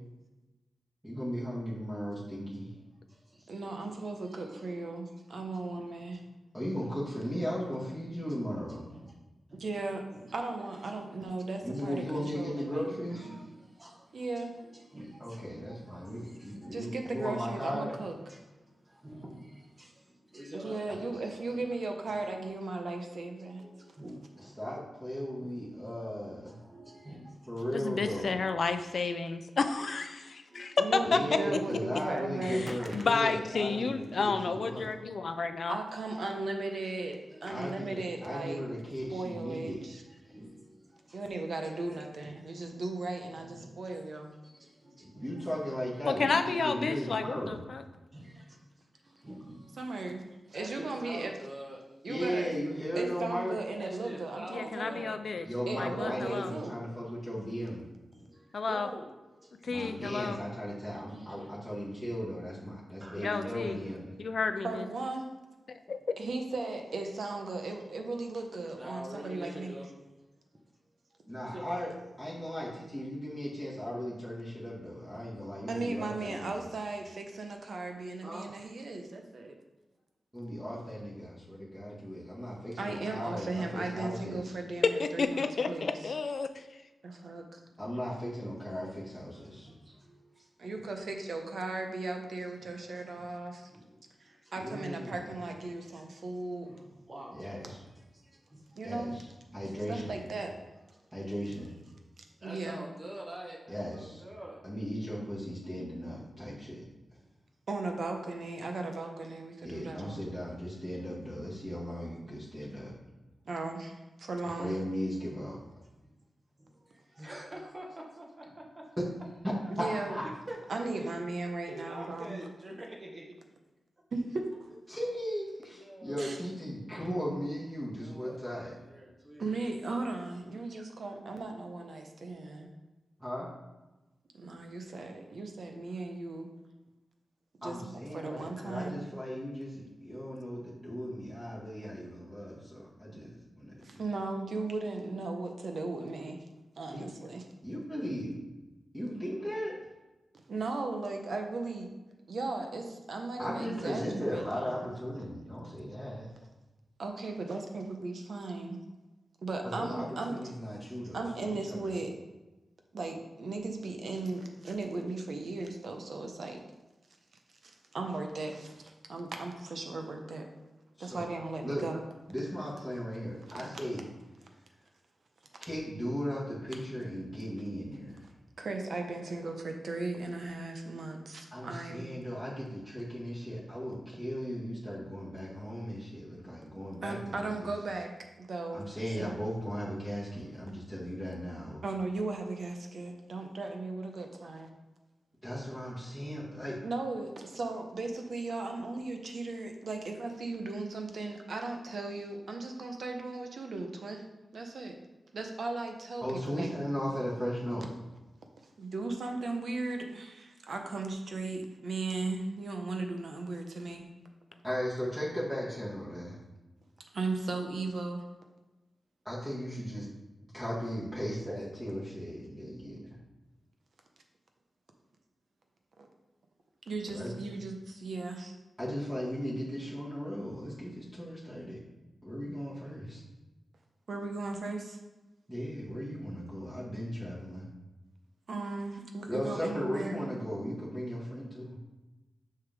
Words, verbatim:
You gonna be hungry tomorrow, Stinky. No, I'm supposed to cook for you. I'm a woman. Oh, you gonna cook for me? I was gonna feed you tomorrow. Yeah, I don't want. I don't know. That's You a part gonna, of you gonna be getting the controlling me. groceries? Yeah, Okay, that's fine. We, just you, get the you want my groceries. I'm gonna card? cook. Yeah, you. If you give me your card, I give you my life saving. Stop playing with me. Uh, for real. This bitch said her life savings. Bye to you. I don't know what drug you want right now. I come unlimited, unlimited I, I like spoilage. You don't even gotta do nothing. You just do right, and I just spoil you. You talking like that? Well, can I be your bitch? Like what the fuck? Summer, is you gonna be if you yeah, gonna you it sound good and it look good? Yeah, can I be your bitch? Yo, like what? Hello. I'm trying to fuck with your B M. Hello. T, hello. Yes, I tried to tell. I, I told him chill though. That's my. That's baby. Yo, T, you heard me. First one, he said it sound good. It it really look good on somebody like me. Nah, I I ain't gonna lie, T T. If you give me a chance, I'll really turn this shit up though. I ain't gonna lie. You I need my man outside fixing the car, being the man that he is. That's it. Gonna be off that nigga. I swear to God, you is. I'm not fixing. I am off of him. I've been single for damn near three months. I'm not fixing no car. I fix houses. You could fix your car, be out there with your shirt off. I come in the parking lot, give you some food. Wow. Yes. You yes. know, hydration. Stuff like that. Hydration. That yeah. sounds good. I, yes. Let me eat your pussy standing up type shit. On a balcony. I got a balcony. We could yeah, do that. Don't sit down. Just stand up though. Let's see how long you can stand up. Oh, for long. Before your knees give out. Yeah, I need my man right now. Yo, T T, come on, me and you, just one time. Me, hold on. You just called. I'm not no one night stand. Huh? Nah, you said it. You said me and you just for the like, one time. I just feel like you just you don't know what to do with me. I really have you in love, so I just wanna. No, you wouldn't know what to do with me. Honestly. You really, you think that? No, like I really, yeah, it's, I'm not even exaggerating. There's a lot of opportunity, don't say that. Okay, but that's perfectly fine. But I'm, I'm, I'm in this with, like, niggas be in, in it with me for years though, so it's like, I'm worth it. I'm, I'm for sure worth it. That's so, why they don't let look, me go. This is my plan right here. I say, kick dude out the picture and get me in here. Chris, I've been single for three and a half months. I'm, I'm saying though, I get the tricking and shit. I will kill you. You start going back home and shit. Look like going back. I, I don't go back though. I'm saying y'all both gonna have a casket. I'm just telling you that now. Oh no, you will have a casket. Don't threaten me with a good time. That's what I'm saying. Like no. So basically, y'all, I'm only a cheater. Like if I see you doing something, I don't tell you. I'm just gonna start doing what you do, twin. That's it. That's all I tell oh, people. Oh, so we starting off at a fresh note. Do something weird, I come straight. Man, you don't want to do nothing weird to me. Alright, so check the back channel then. I'm so evil. I think you should just copy and paste that Taylor shit and get it. You're just, right. you just, yeah. I just feel like we need to get this show on the road. Let's get this tour started. Where are we going first? Where are we going first? Yeah, where you want to go? I've been traveling. Um, Yo, Summer, where you want to go? You could bring your friend too.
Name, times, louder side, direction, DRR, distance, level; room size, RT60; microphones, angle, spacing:
voice 1, 1.0-2.7 6.5-8.9 11.6-13.3 15.2-17.9 20.9-21.0 24.6-26.6 27.5-28.3 31.0-34.9 37.5-39.8 45.0-47.6 52.1-53.5 55.4-57.9 59.6-64.1 71.3-71.9 72.2-76.6 80.3-84.5 87.8-89.7 94.6-95.2 97.3-97.8 98.8-99.3 99.5-100.2 101.1-101.7 103.7-104.2 104.6-106.8 109.6-112.9 114.6-115.6 119.8-120.2 124.9-128.8 133.2-133.5 137.6-143.8 146.9-147.1 147.6-148.4 148.9-149.7 153.4-156.3 159.6-161.9 171.0-171.3 171.6-171.9 172.3-174.0 175.6-178.2 181.5-187.7 188.7-191.8 195.4-196.8 206.2-207.9 214.6-216.4 219.3-220.1 220.5-223.1 227.1-227.4 228.8-231.8 232.2-233.2 235.5-237.6 239.3-241.8, equal, 15° right, -8 dB, 1.9 m, -37 dB
voice 2, 2.7-5.0 5.4-5.9 6.2-6.3 7.0-7.7 8.3-9.1 9.5-9.7 10.1-10.3 10.6-11.4 11.7-12.3 13.1-17.1 17.9-21.7 22.1-22.4 23.4-24.6 25.3-25.7 26.4-27.5 28.2-29.0 29.8-30.8 32.6-32.7 33.7-33.8 35.2-35.3 37.3-37.8 38.9-39.3 39.7-42.7 43.3-44.0 44.4-45.4 46.6-46.7 48.1-50.0 50.4-51.8 53.8-55.5 57.0-57.2 57.6-57.7 58.1-60.2 61.1-61.5 63.0-64.5 68.7-70.2 70.5-70.6 71.4-72.1 75.1-75.2 78.2-78.5 80.4-81.0 81.9-82.5 86.4-86.5 87.1-87.2 87.8-88.1 88.7-90.9 92.4-93.3 93.7-94.5 95.6-96.2 96.7-98.8 99.1-99.2 99.6-99.9 100.9-101.6 102.3-104.6 108.6-108.7 112.4-112.5 115.5-115.6 116.0-116.2 116.6-118.9 120.2-121.2 121.7-123.3 125.7-126.3 127.9-129.6, right 1 dB, 30° right, -1 dB, 1.3 m, -48 dB
voice 3, 3.5-6.2 9.5-10.0 10.3-12.9 14.1-14.5 16.7-18.1 20.5-23.6 30.8-32.7 35.7-38.6 39.1-40.0 41.1-44.3 49.8-51.3 52.0-52.5 52.9-55.1 55.7-56.8 64.6-65.3 66.2-69.7 75.7-79.6 82.8-86.1 87.0-87.6 90.6-93.7 94.2-96.7 98.8-99.1 99.9-100.5 102.4-102.8 107.7-110.3 113.5-114.8 119.7-120.2 120.7-122.4 124.1-124.7 126.2-126.4 129.4-132.7 134.4-136.5 137.6-139.0 143.8-146.4 146.8-147.4 150.5-151.9 152.3-154.9 157.0-158.8 159.4-160.4 161.1-162.1 162.9-166.6 167.9-170.5 171.0-172.0 173.4-173.7 178.6-182.0 187.0-188.1 188.4-188.8 189.2-189.3 191.8-194.7 196.8-204.2 204.5-205.0 205.3-206.7 208.8-214.0 217.1-218.2 226.0-226.1 226.9-228.5 234.1-235.0 238.5-240.2, right 3 dB, 70° right, 4 dB, 0.9 m, -37 dB
voice 4, 27.7-30.1 30.5-30.7 31.1-31.2 32.4-32.6 32.9-35.8 46.0-47.8 54.5-55.4 55.8-56.5 58.5-58.9 59.6-60.4 63.2-63.8 64.2-64.9 65.9-66.0 84.8-86.6, left 4 dB, 60° left, 9 dB, 0.5 m, -31 dB
6.6 x 5.6 x 3.5 m, 1.1 s
wide cardioid pair, 105°, 0 cm